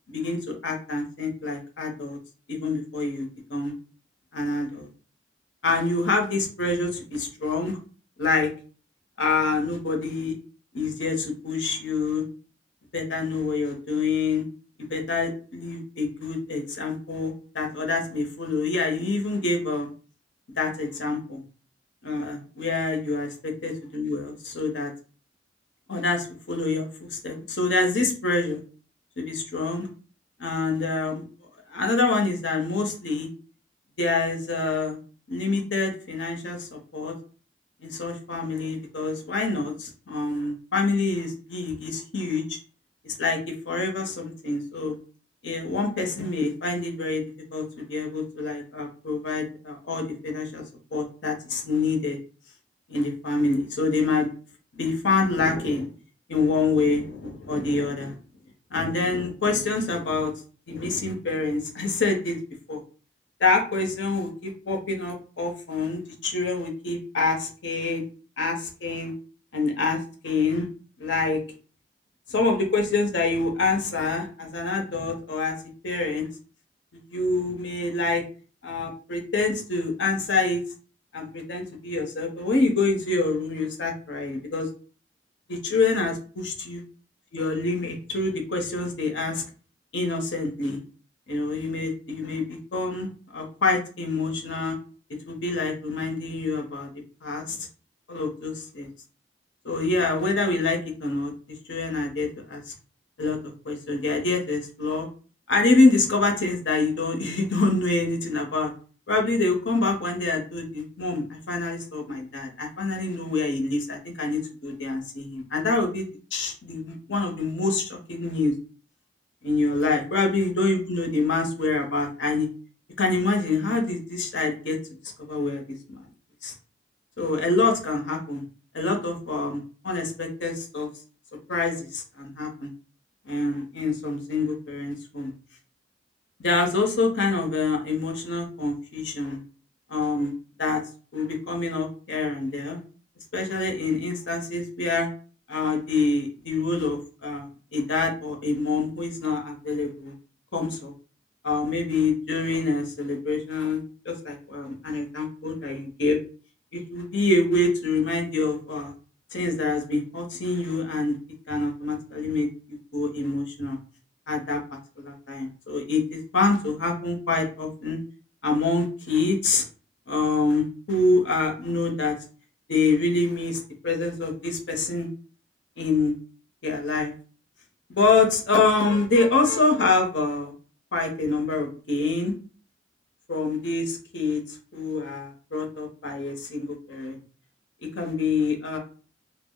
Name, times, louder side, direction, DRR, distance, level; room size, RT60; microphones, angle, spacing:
voice 1, 0.1-2.2 2.5-3.7 4.3-4.9 5.6-7.8 8.2-8.5 9.2-10.3 10.7-12.2 12.9-14.4 14.9-19.9 20.6-21.4 22.0-24.9 25.9-28.6 29.2-29.9 30.4-31.2 31.7-33.3 34.0-35.0 35.3-37.1 37.8-42.6 43.0-43.4 43.7-45.0 45.4-47.2 47.5-50.6 50.9-52.2 52.9-54.3 54.7-55.9 56.3-58.2 58.7-60.3 60.7-62.4 62.7-62.8 63.4-68.1 68.4-69.1 69.5-70.7 71.0-71.4 72.3-75.5 75.8-76.3 76.9-78.2 78.6-80.6 81.1-84.7 85.5-86.8 87.3-89.4 89.9-90.8 91.3-94.8 95.3-96.9 97.2-97.6 98.1-98.9 99.6-101.3 101.7-102.7 103.2-103.4 103.6-105.1 105.5-108.7 109.1-118.5 119.4-122.5 123.0-124.8 125.3-125.6 125.9-126.0 126.4-126.5 127.2-128.5 128.7-130.9 131.5-132.7 133.2-135.3 136.4-139.4 139.9-140.3 140.6-140.8 141.1-142.8 143.3-145.1 145.5-150.1 150.5-150.9 151.4-156.2 156.7-158.9 159.3-161.1 161.5-163.8 164.3-164.6 165.0-168.0 168.4-169.6 170.1-172.1 172.7-175.1 175.8-176.1 176.6-177.1 177.9-180.5 180.9-182.3 183.3-184.4 184.7-187.2 187.9-188.8, left 3 dB, 85° left, 2 dB, 0.8 m, -26 dB
2.2 x 2.0 x 3.6 m, 0.38 s
head